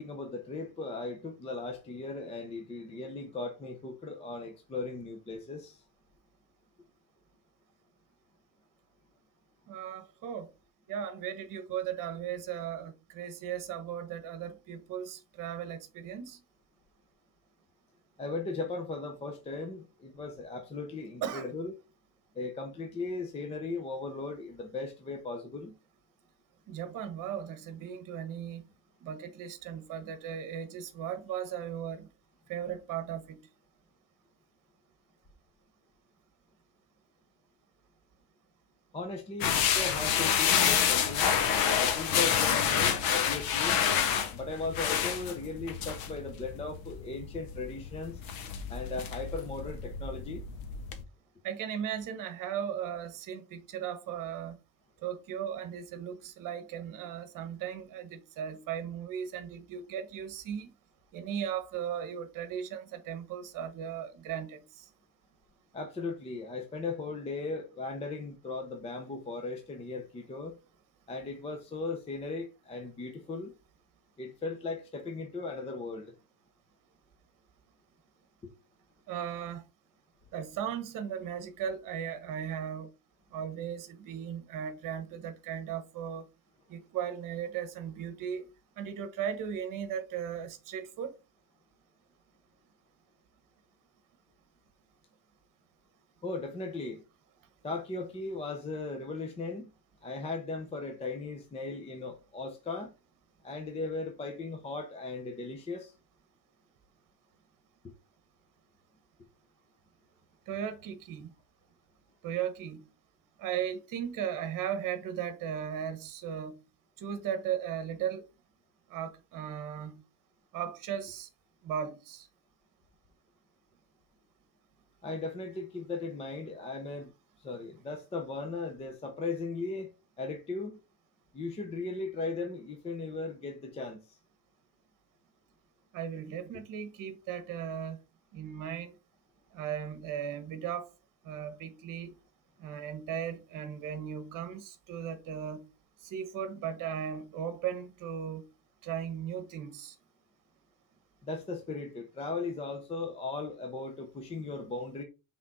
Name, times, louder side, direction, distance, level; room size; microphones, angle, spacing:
voice 1, 0.0-5.8 18.2-21.7 22.4-25.8 38.9-41.4 41.8-43.8 44.3-48.2 48.7-50.4 65.7-70.6 71.1-73.5 74.2-76.1 78.4-78.5 96.2-97.0 97.6-99.7 100.0-102.9 103.4-105.9 125.0-127.1 127.4-129.9 130.2-130.8 131.3-134.2 151.2-155.0, left 3 dB, 15° left, 0.6 m, -37 dB
voice 2, 9.7-10.5 10.9-16.4 21.2-21.5 26.7-28.7 29.0-32.1 32.5-33.4 51.4-54.6 55.0-60.7 61.1-64.9 79.1-79.6 80.3-82.9 83.3-86.2 86.7-88.4 88.8-91.1 110.5-111.3 112.2-112.8 113.4-116.6 117.0-118.3 118.9-120.0 120.5-121.3 121.6-122.3 135.9-138.0 138.3-138.9 139.5-140.9 141.2-142.1 142.6-145.7 146.0-148.4 148.8-149.9, right 9 dB, 40° right, 1.2 m, -37 dB
sound 1, 39.4-51.0, left 8 dB, 50° left, 0.9 m, -29 dB
6.0 x 3.7 x 4.2 m
cardioid pair, 175°, 48 cm